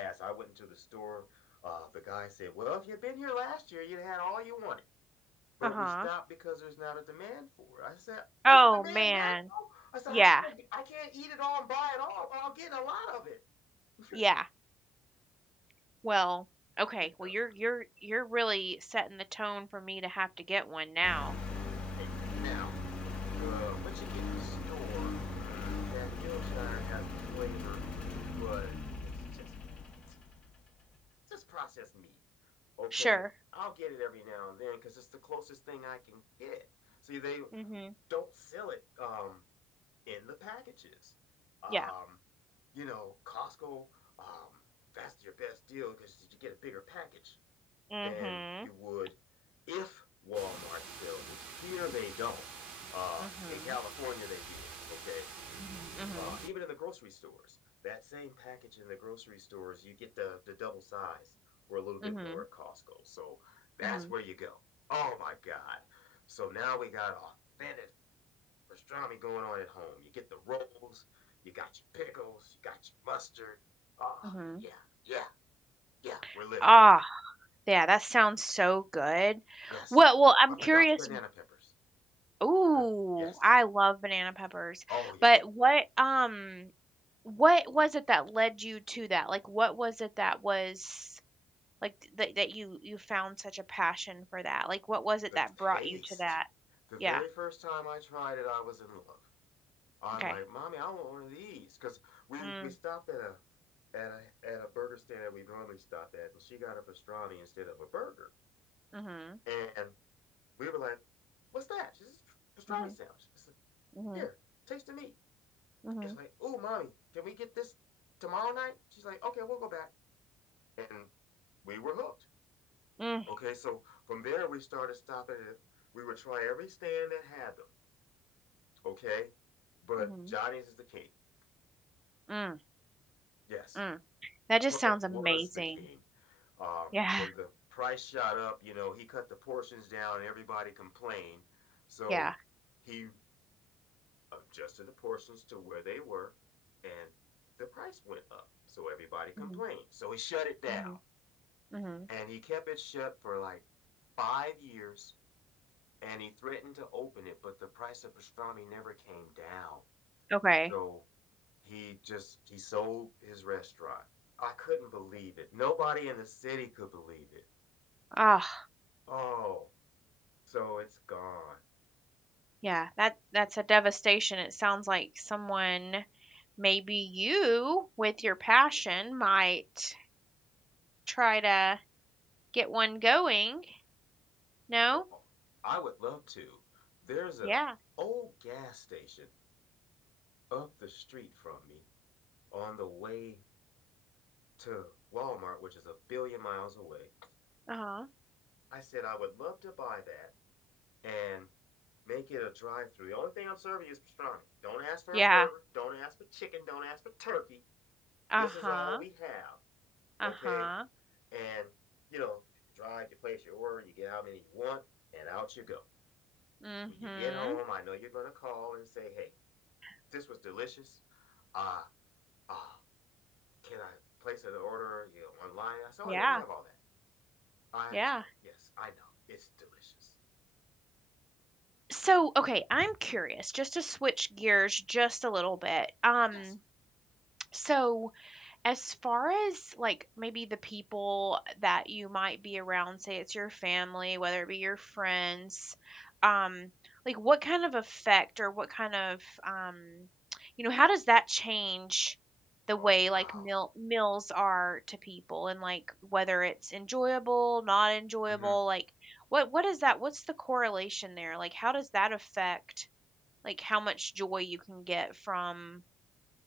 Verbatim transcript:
Yeah, so I went into the store. Uh, the guy said, well, if you'd been here last year, you'd had all you wanted. But uh-huh. we stopped because there's not a demand for it. I said, oh, man. I said, yeah. I can't, I can't eat it all and buy it all, but I'll get a lot of it. Yeah. Well, okay. Well, you're you're you're really setting the tone for me to have to get one now. Now, uh, once you get in the store, that Hillshire has a flavor, but it's just, it's just processed meat. Okay? Sure. I'll get it every now and then because it's the closest thing I can get. See, they mm-hmm. don't sell it um, in the packages. Yeah. Um, you know, Costco, um, that's your best deal because you get a bigger package mm-hmm. than you would if Walmart sells it. Here they don't. Uh, mm-hmm. In California they do. Okay. Mm-hmm. Uh, even in the grocery stores, that same package in the grocery stores, you get the, the double size or a little bit mm-hmm. more at Costco. So that's mm-hmm. where you go. Oh my God. So now we got authentic pastrami going on at home. You get the rolls, you got your pickles, you got your mustard. Oh, mm-hmm. yeah, yeah, yeah, we're living. Ah, oh, yeah, that sounds so good. Yes. Well, well, I'm curious. Banana peppers. Ooh, yes. I love banana peppers. Oh, yeah. But what, um, what was it that led you to that? Like, what was it that was, like, that that you you found such a passion for that? Like, what was it the that brought taste. you to that? The yeah. very first time I tried it, I was in love. I'm okay. like, Mommy, I want one of these, because we mm. we stopped at a. At a, at a burger stand that we normally stop at, and she got a pastrami instead of a burger. Mm-hmm. And we were like, what's that? She said, pastrami mm-hmm. sandwich. I said, mm-hmm. here, taste the meat. Mm-hmm. It's like, ooh, Mommy, can we get this tomorrow night? She's like, okay, we'll go back. And we were hooked. Mm. Okay, so from there we started stopping it. We would try every stand that had them. Okay? But mm-hmm. Johnny's is the king. Mm. Yes. Mm. That just sounds amazing. Um, yeah. When the price shot up, you know, he cut the portions down and everybody complained. So yeah. he adjusted the portions to where they were and the price went up. So everybody mm-hmm. complained. So he shut it down. Mm-hmm. And he kept it shut for like five years and he threatened to open it, but the price of pastrami never came down. Okay. So He just, he sold his restaurant. I couldn't believe it. Nobody in the city could believe it. Ah. Oh. So it's gone. Yeah, that that's a devastation. It sounds like someone, maybe you, with your passion, might try to get one going. No? I would love to. There's an yeah. old gas station up the street from me on the way to Walmart, which is a billion miles away. Uh-huh. I said I would love to buy that and make it a drive-through. The only thing I'm serving is pastrami. Don't ask for yeah. a burger. Don't ask for chicken. Don't ask for turkey. Uh-huh. This is all we have. Okay? Uh-huh. And, you know, drive, you place your order, you get how many you want, and out you go. Mm-hmm. When you get home, I know you're going to call and say, hey, this was delicious. Uh, uh, can I place an order, you know, online? I said, oh, yeah. I have all that. I, yeah. Yes, I know. It's delicious. So, okay, I'm curious, just to switch gears just a little bit. Um, yes. So, as far as, like, maybe the people that you might be around, say it's your family, whether it be your friends, um, like, what kind of effect or what kind of, um, you know, how does that change the way, like, meal, meals are to people and, like, whether it's enjoyable, not enjoyable, mm-hmm. like, what, what is that? What's the correlation there? Like, how does that affect, like, how much joy you can get from,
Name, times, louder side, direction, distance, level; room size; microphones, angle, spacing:
voice 1, 0.0-4.8 5.6-13.4 14.0-14.2 17.2-17.3 22.0-22.8 23.4-27.8 28.3-28.8 29.0-29.5 31.3-32.2 32.8-33.2 33.5-36.7 37.0-37.5 38.1-39.4 40.1-41.1 41.6-42.2 42.7-43.9 44.2-44.5 44.9-47.4 48.0-49.1 49.7-55.3 56.1-57.6 57.8-61.3 61.7-64.6 64.9-67.9 68.7-72.8 73.0-73.6 74.0-75.3 76.0-76.7 79.7-80.0 80.7-81.7 82.7-82.9 83.2-83.4 84.9-85.3 95.3-96.4 96.9-99.2 100.0-103.4 103.9-108.3 109.5-109.9 110.6-111.0 111.5-112.2 112.6-113.4 114.1-114.3 114.7-115.1 116.0-117.7 118.2-119.9 120.8-121.1 121.6-122.1 123.3-125.6 125.9-127.7 128.8-129.3 129.8-131.1 133.5-133.8 134.8-135.5 135.7-136.0 136.3-141.4 141.9-142.3 142.8-143.1 144.3-146.3 146.8-147.1 147.6-151.0 152.1-153.6 154.2-155.1 156.0-159.8 160.7-161.0 161.6-164.0 164.4-167.4 169.1-169.7 170.5-171.6 185.6-186.6 187.0-187.6 188.0-189.3 190.5-191.8 192.5-193.4 194.6-197.1 198.7-200.3 201.0-201.5 202.1-207.6 208.4-209.6 210.2-210.7 211.3-211.7 212.1-212.4 212.8-214.8 215.1-215.8 216.9-219.3 220.1-221.0 221.2-221.9 222.5-222.8 223.6-226.6 227.7-228.1 228.4-230.1 236.3-236.4 252.8-253.5 258.3-258.6, left 9 dB, 85° left, 0.5 m, -41 dB
voice 2, 5.6-6.1 8.4-9.4 10.1-10.5 14.1-14.5 16.0-16.4 16.8-21.3 32.9-33.3 37.5-37.9 41.7-41.9 47.9-48.7 55.6-56.4 62.0-62.4 63.8-64.0 74.3-74.6 76.2-76.3 76.6-77.3 77.7-81.0 82.4-84.8 85.2-86.7 87.3-91.1 91.8-96.4 97.0-97.2 100.2-100.3 102.4-102.7 108.9-109.4 114.0-114.2 115.8-116.2 123.0-123.3 132.3-132.6 133.8-135.8 136.9-137.3 142.1-142.4 149.4-149.6 151.7-152.1 160.3-160.7 168.2-168.7 172.6-176.0 176.6-180.0 181.1-181.8 182.5-183.8 184.7-185.1 187.4-187.7 197.7-198.1 205.1-205.5 208.3-209.0 210.2-210.8 216.6-217.6 219.8-219.9 226.1-226.4 227.9-228.2 231.9-236.6 237.5-246.7 247.1-250.1 250.4-252.1 252.7-262.8 263.4-265.8, right 2 dB, 15° right, 0.4 m, -30 dB
Engine, 21.0-30.5, left 3 dB, 45° left, 1.0 m, -39 dB
sound 1, 50.3-56.5, right 5 dB, 70° right, 1.1 m, -47 dB
3.1 x 2.3 x 2.2 m
supercardioid pair, 70°, 3 cm